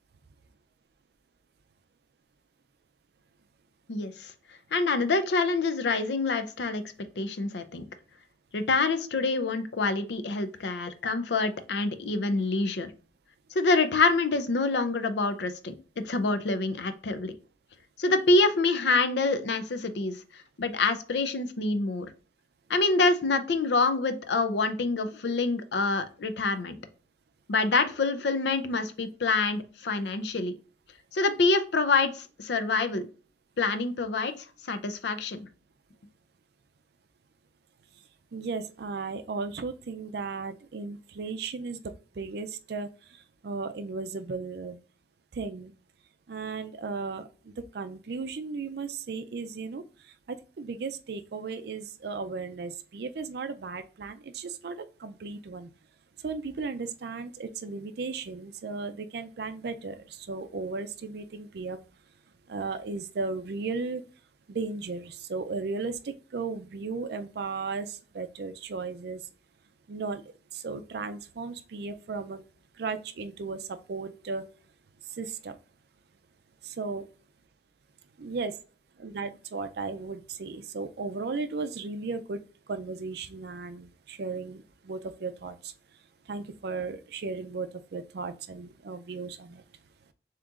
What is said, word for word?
Yes. And another challenge is rising lifestyle expectations, I think. Retirees today want quality healthcare, comfort, and even leisure. So the retirement is no longer about resting, it's about living actively. So the P F may handle necessities, but aspirations need more. I mean, there's nothing wrong with uh, wanting a fulfilling uh, retirement, but that fulfillment must be planned financially. So the P F provides survival, planning provides satisfaction. Yes, I also think that inflation is the biggest uh, uh, invisible thing. And uh, the conclusion we must say is, you know, I think the biggest takeaway is uh, awareness. P F is not a bad plan, it's just not a complete one. So when people understand its limitations, uh, they can plan better. So overestimating P F uh, is the real danger. So, a realistic uh, view empowers better choices, knowledge. So, transforms P F from a crutch into a support uh, system. So, yes, that's what I would say. So, overall, it was really a good conversation and sharing both of your thoughts. Thank you for sharing both of your thoughts and uh, views on it.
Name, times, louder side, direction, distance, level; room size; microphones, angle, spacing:
voice 1, 3.9-4.3 4.7-6.8 7.2-7.9 8.5-12.9 13.5-17.3 18.0-20.2 20.6-22.1 22.7-26.8 27.5-30.5 31.1-33.1 33.6-34.3 34.7-35.4, left 3 dB, 70° left, 0.5 m, -26 dB
voice 2, 38.3-42.9 43.4-44.8 45.3-45.7 46.3-49.8 50.3-55.7 56.2-61.8 62.5-64.0 64.5-69.2 69.9-70.2 70.5-72.4 72.8-74.4 75.2-75.6 76.6-77.0 78.2-78.5 79.0-82.4 82.7-85.7 86.3-89.6, right 4 dB, 60° right, 0.4 m, -35 dB
7.1 x 2.9 x 2.4 m
head